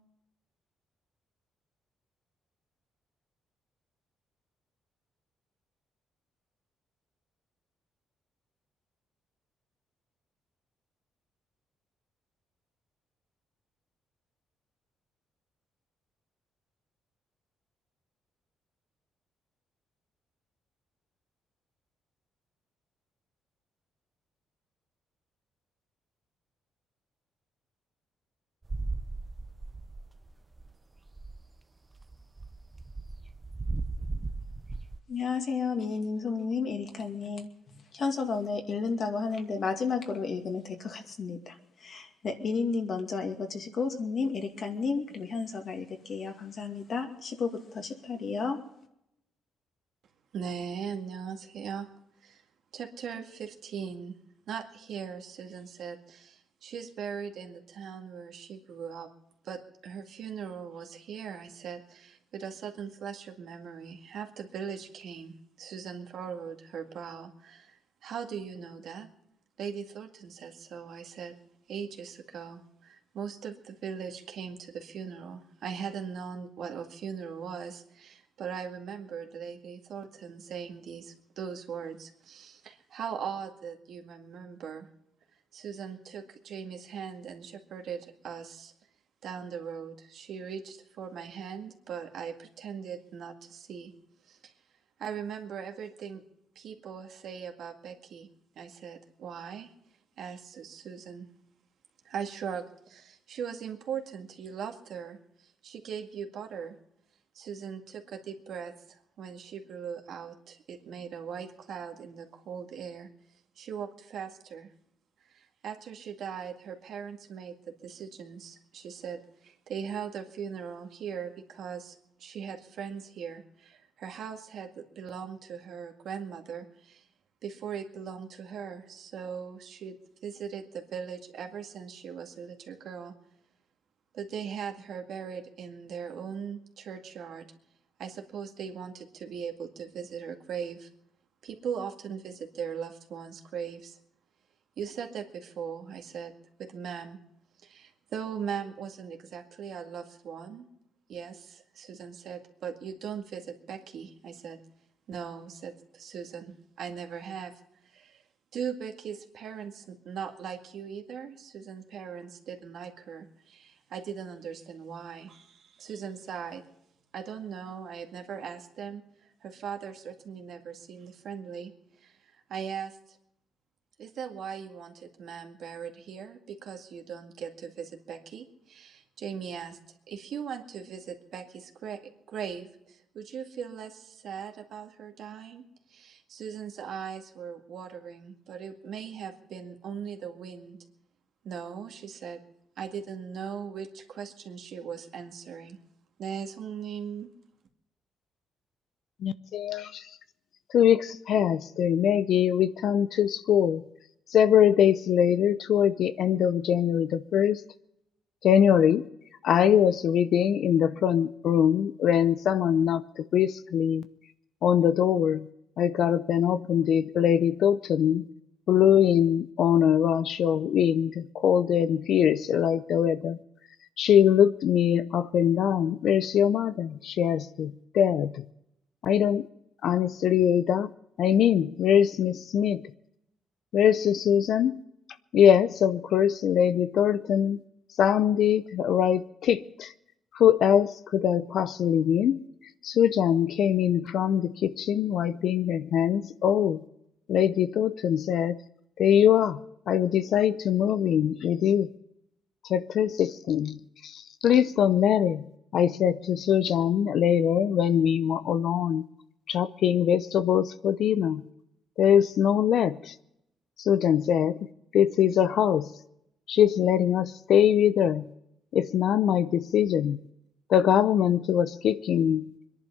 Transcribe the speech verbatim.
안녕하세요. 미니님, 송님, 에리카님. 현서가 오늘 읽는다고 하는데 마지막으로 읽으면 될 것 같습니다. 네, 미니님 먼저 읽어주시고 송님, 에리카님, 그리고 현서가 읽을게요. 감사합니다. 십오부터 십팔이요. 네, 안녕하세요. Chapter fifteen. Not here, Susan said. She's buried in the town where she grew up. But her funeral was here, I said. With a sudden flash of memory, half the village came. Susan furrowed her brow. How do you know that? Lady Thornton said so, I said, ages ago. Most of the village came to the funeral. I hadn't known what a funeral was, but I remembered Lady Thornton saying these those words. How odd that you remember. Susan took Jamie's hand and shepherded us down the road. She reached for my hand, but I pretended not to see. I remember everything people say about Becky, I said. Why? Asked Susan. I shrugged. She was important. You loved her. She gave you butter. Susan took a deep breath. When she blew out, it made a white cloud in the cold air. She walked faster. After she died, her parents made the decisions, she said. They held her funeral here because she had friends here. Her house had belonged to her grandmother before it belonged to her, so she'd visited the village ever since she was a little girl. But they had her buried in their own churchyard. I suppose they wanted to be able to visit her grave. People often visit their loved ones' graves. You said that before, I said, with Ma'am. Though Ma'am wasn't exactly a loved one. Yes, Susan said, but you don't visit Becky, I said. No, said Susan, I never have. Do Becky's parents not like you either? Susan's parents didn't like her. I didn't understand why. Susan sighed. I don't know, I had never asked them. Her father certainly never seemed friendly. I asked, Is that why you wanted Ma'am buried here? Because you don't get to visit Becky? Jamie asked, If you went to visit Becky's gra- grave, would you feel less sad about her dying? Susan's eyes were watering, but it may have been only the wind. No, she said. I didn't know which question she was answering. 네, 송님. 안녕하세요. Two weeks passed. Maggie returned to school. Several days later, toward the end of January the first, January, I was reading in the front room when someone knocked briskly on the door. I got up and opened it. Lady Thornton blew in on a rush of wind, cold and fierce like the weather. She looked me up and down. Where's your mother? She asked. Dead. I don't honestly, Ada. I mean, where's Miss Smith? Where's Susan? Yes, of course, Lady Thornton sounded right ticked. Who else could I possibly mean? Susan came in from the kitchen, wiping her hands. Oh, Lady Thornton said, there you are. I've decided to move in with you. Chapter sixteen. Please don't marry, I said to Susan later when we were alone, chopping vegetables for dinner. There's no let. Susan said, this is her house. She's letting us stay with her. It's not my decision. The government was kicking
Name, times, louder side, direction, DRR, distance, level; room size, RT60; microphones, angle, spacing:
sound 1, 28.6-30.3 30.6-30.7 31.0-31.5 32.0-35.0, right 3 dB, 20° right, 0.8 m, -36 dB
voice 1, 35.1-48.6, left 5 dB, 55° left, 4 dB, 2.3 m, -32 dB
voice 2, 50.3-51.9 52.2-52.4 52.7-54.1 54.5-59.1 59.4-69.1 69.6-71.3 71.7-84.9 85.5-88.7 89.2-93.9 94.3-94.5 95.0-96.2 96.6-98.3 98.6-99.7 100.2-101.3 102.1-105.2 105.6-106.8 107.4-108.7 109.2-113.1 113.6-114.7 115.3-127.0 127.4-130.0 130.2-133.1 134.1-137.5 138.0-140.9 141.4-144.0 144.8-146.3 146.6-147.2 147.6-150.7 151.1-154.6 155.1-157.5 157.9-158.2 158.5-166.6 167.1-169.0 169.4-171.7 172.0-172.2 172.5-173.2 174.0-179.8 180.1-182.0 182.3-190.8 191.4-192.4 192.8-195.8 196.2-197.3, right 7 dB, 70° right, 3 dB, 2.0 m, -39 dB
voice 3, 199.2-200.0 200.7-203.8 204.3-207.6 208.4-209.1 209.4-214.1 214.6-215.5 215.8-218.3 218.7-223.4 224.0-228.4 229.0-229.5 229.8-230.9 231.2-232.8 233.7-234.8 235.3-237.6 238.0-239.9 240.3-242.4 242.8-246.8 247.3-248.6 249.0-249.6 249.9-251.9 252.7-255.4 255.7-259.0 259.5-261.4 262.0-263.1 263.8-264.7 264.9-265.9 266.5-268.3 268.7-270.2 270.7-272.4, left 9 dB, 70° left, 14 dB, 0.6 m, -23 dB
22.5 x 11.0 x 5.6 m, 0.79 s
cardioid pair, 90°, 0 cm